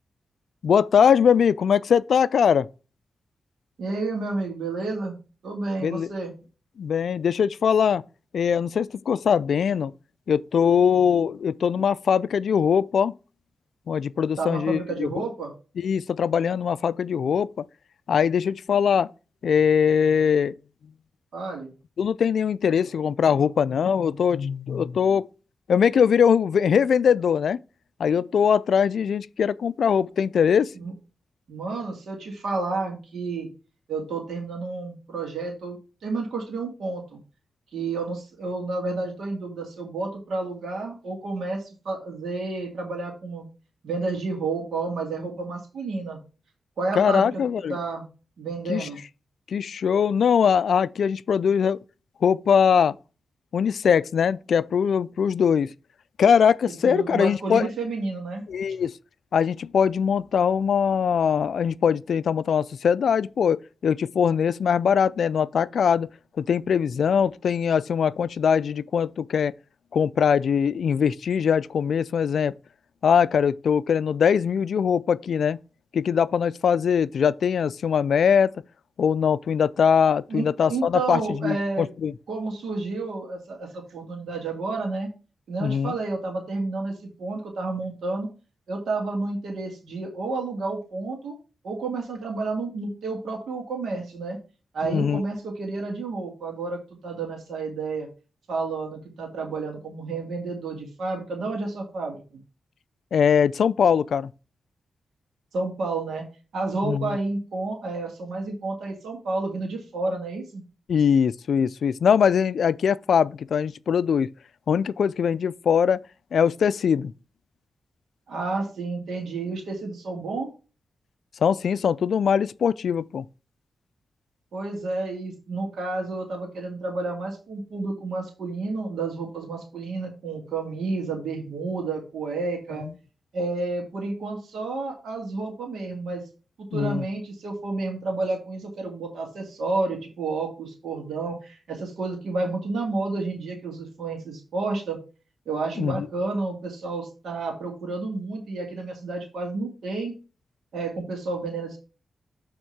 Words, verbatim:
Boa tarde, meu amigo. Como é que você tá, cara? E aí, meu amigo, beleza? Tô bem, e Bele- você? Bem, deixa eu te falar. É, eu não sei se tu ficou sabendo, eu tô, eu tô numa fábrica de roupa, ó, uma de Tá produção numa de, fábrica de de roupa. roupa? E estou trabalhando numa fábrica de roupa. Aí deixa eu te falar, é, Fale. tu não tem nenhum interesse em comprar roupa, não? Eu tô, eu tô, eu meio que eu virei um revendedor, né? Aí eu tô atrás de gente que queira comprar roupa. Tem interesse? M- Mano, se eu te falar que eu tô terminando um projeto, terminando de construir um ponto, que eu, não, s- eu na verdade estou em dúvida se eu boto para alugar ou começo a fazer, trabalhar com vendas de roupa, ó, mas é roupa masculina. Qual é a fábrica Caraca, que tu velho. tá Que, vendendo? sh- que show! Não, a- a- aqui a gente produz roupa unissex, né? Que é para os dois. Caraca, Tu sério, produz cara, a gente masculino e pode. feminino, né? Isso. A gente pode montar uma. A gente pode tentar montar uma sociedade, pô. Eu te forneço mais barato, né? No atacado. Tu tem previsão, tu tem assim uma quantidade de quanto tu quer comprar, de investir já de começo, um exemplo. Ah, cara, eu tô querendo dez mil de roupa aqui, né? O que que dá pra nós fazer? Tu já tem assim uma meta? Ou não? Tu ainda tá, tu ainda En- tá só na parte Então, de é, construir? como surgiu essa, essa oportunidade agora, né? Que nem eu te Uhum. falei, eu estava terminando esse ponto que eu estava montando, eu estava no interesse de ou alugar o ponto ou começar a trabalhar no, no teu próprio comércio, né? Aí o Uhum. comércio que eu queria era de roupa. Agora que tu tá dando essa ideia, falando que tá trabalhando como revendedor de fábrica, de onde é a sua fábrica? É de São Paulo, cara. São Paulo, né? As roupas Uhum. aí em con- é, são mais em conta aí em São Paulo, vindo de fora, não é isso? Isso, isso, isso. Não, mas a gente- aqui é fábrica, então a gente produz. A única coisa que vem de fora é os tecidos. Ah, sim, entendi. E os tecidos são bons? São sim, são tudo malha esportiva, pô. Pois é, e no caso eu estava querendo trabalhar mais com o público masculino, das roupas masculinas, com camisa, bermuda, cueca. É, por enquanto só as roupas mesmo, mas Uhum. futuramente, se eu for mesmo trabalhar com isso, eu quero botar acessório, tipo óculos, cordão, essas coisas que vai muito na moda hoje em dia, que os influencers postam. Eu acho Uhum. bacana, o pessoal está procurando muito, e aqui na minha cidade quase não tem, é, com o pessoal vendendo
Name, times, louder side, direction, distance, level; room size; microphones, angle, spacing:
voice 1, 0.6-2.7 5.8-6.1 6.8-8.0 8.3-9.9 10.3-13.1 13.9-15.1 15.8-17.5 18.1-19.1 19.4-20.5 22.0-25.3 25.7-27.6 28.0-30.7 47.0-47.8 48.7-48.9 49.5-51.8 52.2-53.0 53.5-55.7 56.2-57.7 58.5-58.9 59.3-66.1 66.4-69.5 69.9-72.5 73.0-75.6 75.9-78.5 79.0-82.1 85.6-85.9 94.8-95.2 103.1-104.3 106.8-107.2 110.9-114.3 114.7-116.0 116.3-117.1 121.4-123.2 132.8-132.9 136.7-137.0 145.8-146.1, left 7 dB, 75° left, 0.3 m, -21 dB
voice 2, 3.8-5.2 5.4-6.3 14.4-15.5 21.3-21.7 30.8-30.9 31.5-33.5 33.9-37.2 37.7-43.5 43.8-46.2 46.8-47.4 47.7-48.1 48.4-49.0 56.7-58.4 80.3-81.9 82.3-85.1 85.5-88.3 88.7-91.3 91.6-94.4 94.7-98.1 98.5-102.4 105.5-106.2 106.5-110.6 118.3-120.5 124.5-132.9 133.3-136.2 136.6-145.0 145.5-150.1 150.7-151.8, right 3 dB, 80° right, 2.0 m, -30 dB
6.3 x 3.5 x 5.9 m
cardioid pair, 90°, 0 cm